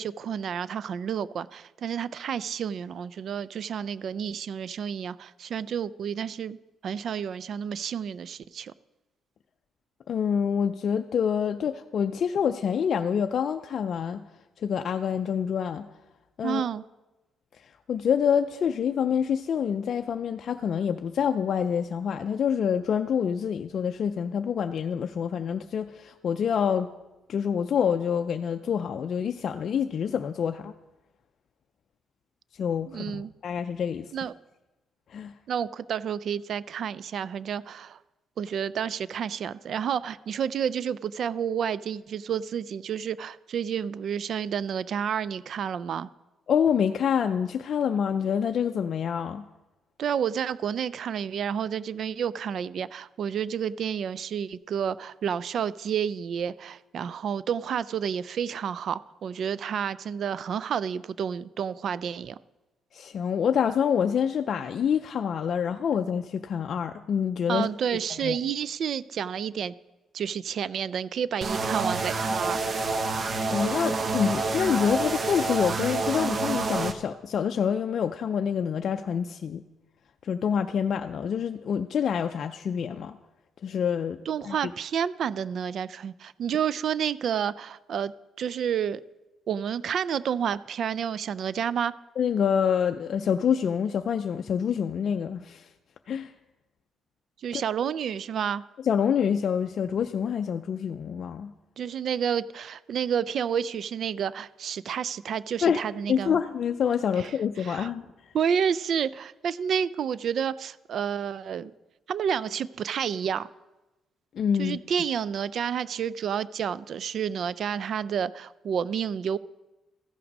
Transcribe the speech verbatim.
些困难，然后他很乐观，但是他太幸运了。我觉得就像那个逆行人生一样，虽然都有谷底，但是很少有人像那么幸运的事情。嗯，我觉得对我其实我前一两个月刚刚看完这个《阿甘正传》，嗯，嗯，我觉得确实一方面是幸运，再一方面他可能也不在乎外界的想法，他就是专注于自己做的事情，他不管别人怎么说，反正他就我就要就是我做我就给他做好，我就一想着一直怎么做他，就可能嗯，大概是这个意思。那那我可到时候可以再看一下，反正我觉得当时看是这样子。然后你说这个就是不在乎外界，一直做自己，就是最近不是上映的《哪吒二》，你看了吗？哦，我没看，你去看了吗？你觉得他这个怎么样？对啊，我在国内看了一遍，然后在这边又看了一遍。我觉得这个电影是一个老少皆宜，然后动画做的也非常好，我觉得它真的很好的一部动动画电影。行，我打算我先是把一看完了，然后我再去看二。你觉得是嗯，对，是一是讲了一点就是前面的，你可以把一看完再看二。哦，那你那你觉得它的故事有跟？不知道你看没小的小小的时候有没有看过那个《哪吒传奇》，就是动画片版的？就是我这俩有啥区别吗？就是动画片版的哪吒传，你就是说那个呃，就是我们看那个动画片儿那种小哪吒吗？那个呃小猪熊、小浣熊、小猪熊那个就是小龙女是吗？小龙女、小小卓熊还是小猪熊我忘了。就是那个那个片尾曲是那个使他使他就是他的那个，没错没错，我小时候特别喜欢。我也是，但是那个我觉得呃，他们两个其实不太一样。就是嗯电影哪吒，它其实主要讲的是哪吒他的我命由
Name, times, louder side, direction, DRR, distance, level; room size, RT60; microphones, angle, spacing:
voice 1, 0.0-6.6 6.8-8.7 16.4-16.8 32.9-33.3 34.1-34.3 35.5-38.0 38.4-46.1 50.0-62.4 67.5-69.7 70.1-72.6 84.3-88.1 88.4-89.0 89.5-91.9 97.4-98.6 101.8-106.4 107.2-107.3 107.6-107.9 108.3-111.7 112.1-113.5 114.6-119.4, right 8 dB, 60° right, 19 dB, 0.3 m, -30 dB
voice 2, 10.1-14.2 14.6-15.9 16.4-16.6 17.6-26.9 27.3-30.7 32.6-34.1 35.1-35.3 46.5-49.4 62.9-67.7 68.2-68.4 73.5-79.6 80.2-83.2 83.6-84.6 92.2-95.7 96.1-96.3 97.5-97.6 98.8-101.5 105.6-108.1 114.3-114.8, left 7 dB, 60° left, 6 dB, 0.4 m, -27 dB
sound 1, 71.4-76.9, right 3 dB, 45° right, 0.7 m, -28 dB
14.5 x 5.9 x 5.3 m, 1.1 s
cardioid pair, 90°, 0 cm